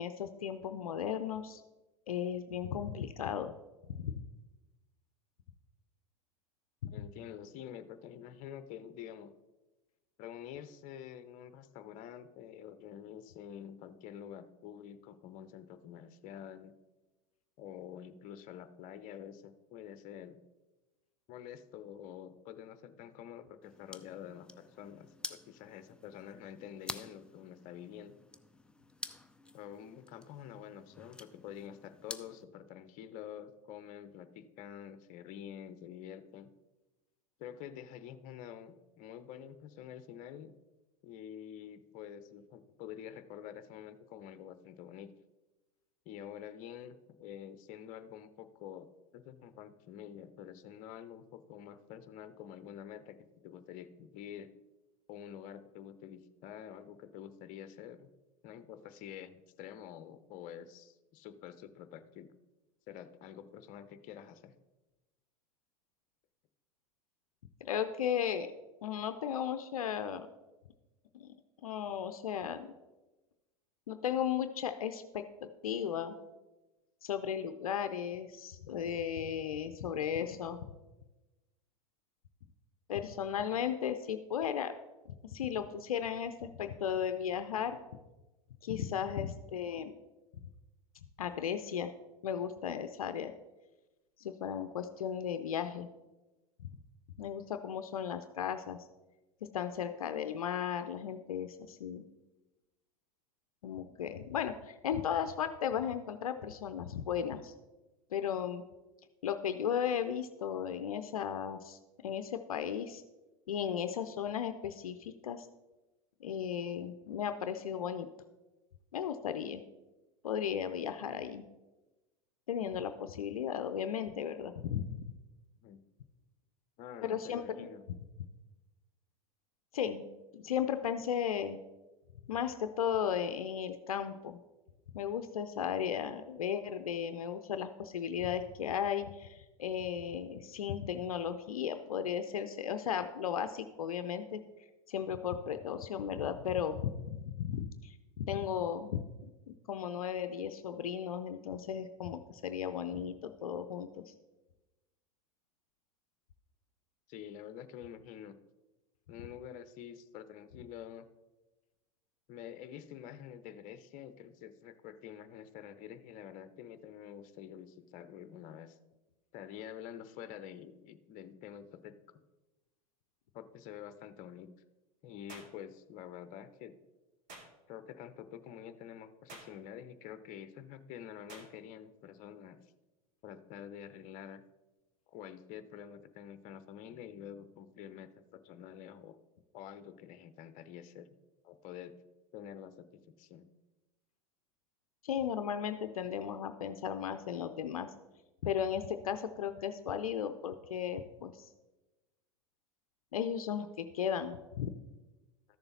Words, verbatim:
estos tiempos modernos es bien complicado. Entiendo, sí, me, porque me imagino que, digamos, reunirse en un restaurante o reunirse en cualquier lugar público como un centro comercial o incluso la playa a veces puede ser molesto o puede no ser tan cómodo porque está rodeado de más personas. Pues quizás esas personas no entenderían lo que uno está viviendo. Pero un campo es una buena opción porque podrían estar todos súper tranquilos, comen, platican, se ríen, se divierten. Creo que dejaría una muy buena impresión al final y pues podría recordar ese momento como algo bastante bonito. Y ahora bien, eh, siendo algo un poco, eso es un cuanto familia, pero siendo algo un poco más personal, como alguna meta que te gustaría cumplir, o un lugar que te guste visitar, o algo que te gustaría hacer, no importa si es extremo o, o es súper, súper tranquilo, será algo personal que quieras hacer. Creo que no tengo mucha, no, o sea, no tengo mucha expectativa sobre lugares, eh, sobre eso. Personalmente, si fuera, si lo pusiera en este aspecto de viajar, quizás este, a Grecia, me gusta esa área, si fuera en cuestión de viaje. Me gusta cómo son las casas, que están cerca del mar, la gente es así, como que, bueno, en todas partes vas a encontrar personas buenas, pero lo que yo he visto en esas, en ese país y en esas zonas específicas, eh, me ha parecido bonito. Me gustaría, podría viajar ahí, teniendo la posibilidad, obviamente, ¿verdad? Ah, Pero siempre, sí, siempre pensé más que todo en el campo. Me gusta esa área verde, me gustan las posibilidades que hay, eh, sin tecnología, podría decirse, o sea, lo básico, obviamente, siempre por precaución, ¿verdad? Pero tengo como nueve, diez sobrinos, entonces como que sería bonito todos juntos. Sí, la verdad es que me imagino. Un lugar así súper tranquilo. Me, he visto imágenes de Grecia y creo que si recuerdo imágenes de Grecia y la verdad es que a mí también me gustaría visitarlo alguna vez. Estaría hablando fuera de, del tema hipotético, porque se ve bastante bonito. Y pues la verdad es que creo que tanto tú como yo tenemos cosas similares y creo que eso es lo que normalmente harían las personas, tratar de arreglar cualquier problema que tengan con la familia y luego cumplir metas personales o, o algo que les encantaría hacer o poder tener la satisfacción. Sí, normalmente tendemos a pensar más en los demás, pero en este caso creo que es válido porque pues ellos son los que quedan.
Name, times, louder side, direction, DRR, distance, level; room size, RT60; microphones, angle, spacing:
voice 1, 0.0-1.6 2.1-3.6 3.9-4.1 6.8-6.9 67.6-68.5 68.8-70.3 71.1-71.3 71.6-72.7 73.9-76.2 77.0-80.6 82.9-84.7 85.1-87.8 88.6-89.9 91.2-91.9 92.2-93.3 94.2-95.9 96.6-96.7 97.2-98.8 99.5-102.0 103.6-107.5 108.1-108.6 109.2-113.0 113.5-115.5 116.2-118.1 118.9-119.6 120.2-121.4 122.5-125.0 127.0-127.7 129.7-130.1 130.3-131.6 132.3-134.4 134.9-144.4 144.9-149.0 149.5-154.1 195.0-197.9 198.4-201.5 203.1-204.7, left 8 dB, 75° left, 9 dB, 0.6 m, -35 dB
voice 2, 6.9-9.3 10.2-16.7 17.6-20.4 21.3-28.1 29.5-36.5 37.4-40.5 41.0-45.1 46.1-53.2 53.4-54.5 55.1-58.1 58.4-62.3 62.9-64.5 121.0-121.2 125.6-125.8 126.8-127.8 157.1-158.3 159.1-161.1 162.3-168.8 169.3-172.0 173.3-174.5 175.0-176.7 177.7-182.6 183.2-184.4 185.1-189.2 189.5-191.1 191.4-191.9 192.3-192.9 193.2-193.5, left 10 dB, 45° left, 12 dB, 0.8 m, -48 dB
Flipping knife, 23.6-32.4, left 2 dB, 5° left, 0.5 m, -49 dB
sound 1, 175.3-175.6 177.3-177.5 179.3-179.6 181.3-181.5, right 2 dB, 45° right, 2.5 m, -50 dB
13.0 x 6.8 x 4.1 m, 1.1 s
hypercardioid pair, 90°, 18 cm